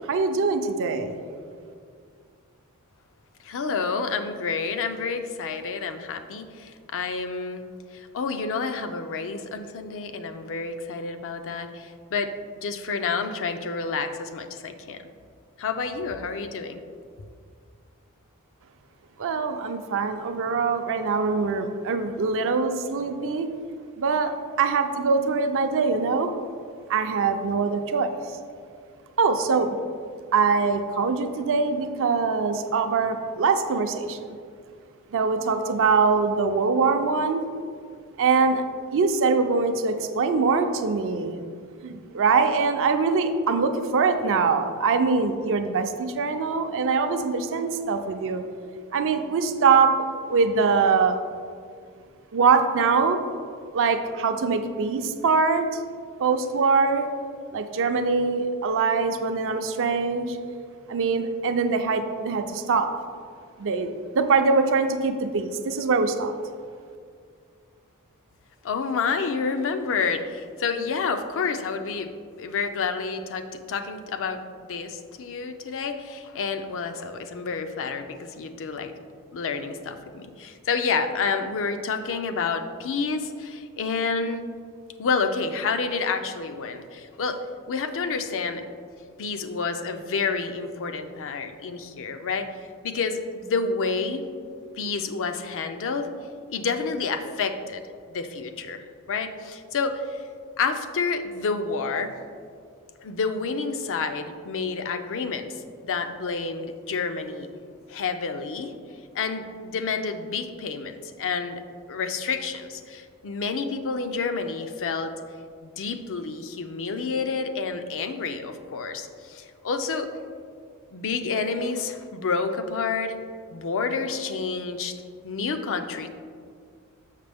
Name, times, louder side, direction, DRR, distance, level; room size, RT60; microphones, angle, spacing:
voice 1, 0.1-1.2 19.2-23.5 24.0-26.3 26.9-28.1 29.2-29.8 30.3-34.3 35.1-37.4 38.2-38.6 38.9-41.4 41.8-48.4 48.9-49.9 50.3-51.2 52.3-53.2 53.7-55.7 56.2-57.1 57.5-60.4 60.9-62.9 63.6-66.3, right 4 dB, 60° right, 7 dB, 0.5 m, -23 dB
voice 2, 3.4-7.6 7.9-15.0 15.6-16.8 68.6-78.9 79.3-84.5 85.0-88.7 89.2-92.5 92.8-94.3 94.8-96.1 96.5-97.8 98.1-100.2 100.6-102.2 103.0-105.6 105.8-107.5 107.9-108.8 109.1-111.6 111.9-115.1 115.6-120.1 120.9-123.2 123.5-126.1, left 5 dB, 60° left, 8 dB, 0.5 m, -29 dB
6.6 x 5.9 x 3.4 m, 2.1 s
head